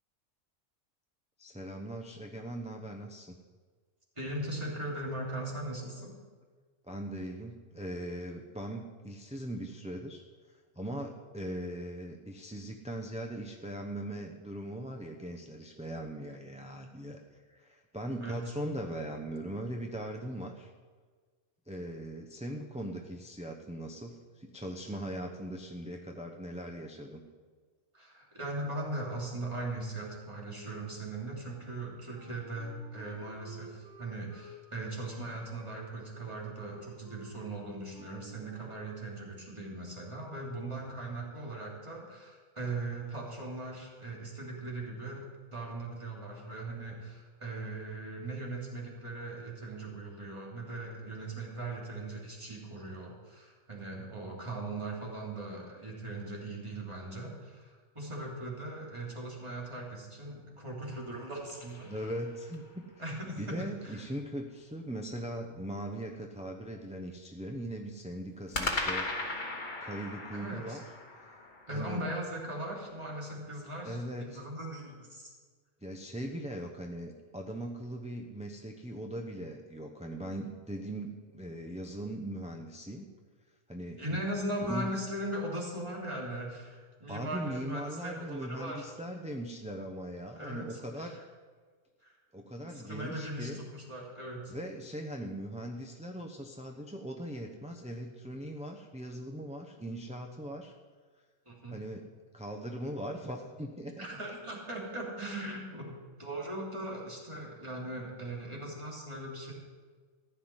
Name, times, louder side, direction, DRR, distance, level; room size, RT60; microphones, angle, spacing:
voice 1, 1.4-3.4 6.9-10.2 10.5-17.2 17.5-20.7 21.7-27.2 61.9-62.9 63.4-69.4 69.8-70.8 71.7-72.0 73.8-74.4 75.8-83.1 83.7-84.2 84.7-84.9 87.1-91.2 92.3-93.6 94.5-100.7 101.7-102.1 102.3-104.1, right 1 dB, 5° right, 1 dB, 0.7 m, -40 dB
voice 2, 4.1-6.2 18.2-18.5 27.9-62.1 63.0-64.1 70.3-70.8 71.7-75.3 84.0-88.9 90.3-91.2 92.0-92.2 92.7-94.5 101.4-101.9 104.0-109.5, right 2 dB, 25° right, -3 dB, 2.9 m, -39 dB
Wind instrument woodwind instrument, 32.1-38.9, equal, 45° right, 3.1 m, -54 dB
sound 1, 60.8-62.7 68.5-72.8, left 2 dB, 35° left, 1.6 m, -38 dB
15.0 x 5.8 x 9.6 m, 1.5 s
omnidirectional pair, 1.3 m